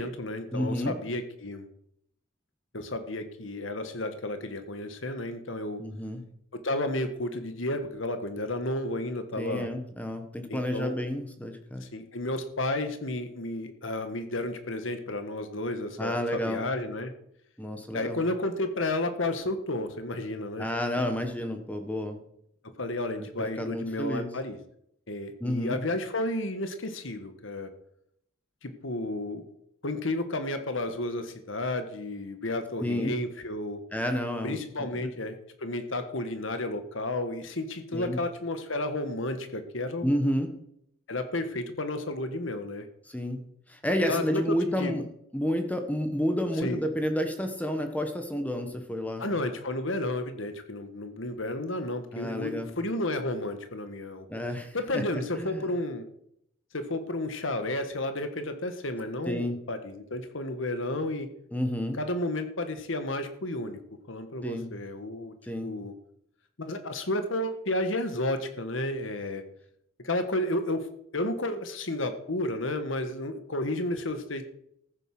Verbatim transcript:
né, então eu Uhum. sabia que eu sabia que era a cidade que ela queria conhecer, né, então eu Uhum. eu estava meio curto de dinheiro, porque aquela coisa, ainda era novo ainda, Tem, estava é. É, tem que planejar então bem, cidade cara. sim, e meus pais me me, hã, me deram de presente para nós dois essa Ah, essa legal. viagem, né. Nossa, Aí quando legal. eu contei para ela, ela quase surtou, você imagina, né. Ah, não, imagino, pô, boa. Eu falei: "Olha, a gente Deve ter vai ficado lua de muito mel lá em feliz. Paris". Eh, e a Uhum. viagem foi inesquecível, cara. Tipo, foi incrível caminhar pelas ruas da cidade, ver a Torre Sim. Eiffel, É, não, é um principalmente, eh, experimentar a culinária local e sentir toda aquela Sim. atmosfera romântica que era o Uhum. era perfeito para nossa lua de mel, né. Sim. É, e a Ah, cidade depois que eu te muita digo. muita mu muda muito Sim. dependendo da estação, né. Qual estação do ano você foi lá? Ah não, a gente foi no verão, evidente, porque no no no inverno não dá não, porque Ah, o o legal. frio não é romântico na minha É. dependendo, se eu for para um se eu for para um chalé, sei lá, de repente até ser, mas não Sim. Paris. Então a gente foi no verão e Uhum. cada momento parecia mágico e único, falando para Sim. você, o Sim. tipo mas a sua foi uma viagem exótica, né, eh, aquela coisa eu eu eu não conheço Cingapura, né, mas, hum, corrige-me se eu este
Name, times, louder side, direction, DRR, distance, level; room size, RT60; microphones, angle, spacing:
voice 1, 0.0-1.7 2.7-5.8 6.5-9.7 10.5-11.0 11.8-17.1 17.9-20.7 22.8-24.6 25.1-27.7 28.6-29.4 29.8-33.8 34.4-40.1 41.1-42.9 44.1-44.9 46.6-46.8 49.2-54.3 54.7-56.1 56.7-61.3 61.9-63.8 64.1-65.3 65.6-65.9 66.6-69.4 70.0-70.9 71.1-74.4, left 1 dB, 70° left, 9 dB, 1.6 m, -32 dB
voice 2, 0.5-1.0 5.8-6.3 9.4-11.8 16.0-16.6 17.6-18.2 20.6-22.2 23.4-24.3 25.4-25.8 32.8-33.1 33.9-35.1 37.9-38.2 40.0-40.6 43.1-43.4 43.7-45.0 45.3-49.2 52.1-52.7 54.3-55.6 59.3-59.6 61.5-62.0 64.4-64.7 65.5-65.7, equal, 10° left, 5 dB, 1.4 m, -30 dB
14.5 x 9.3 x 6.1 m, 0.73 s
head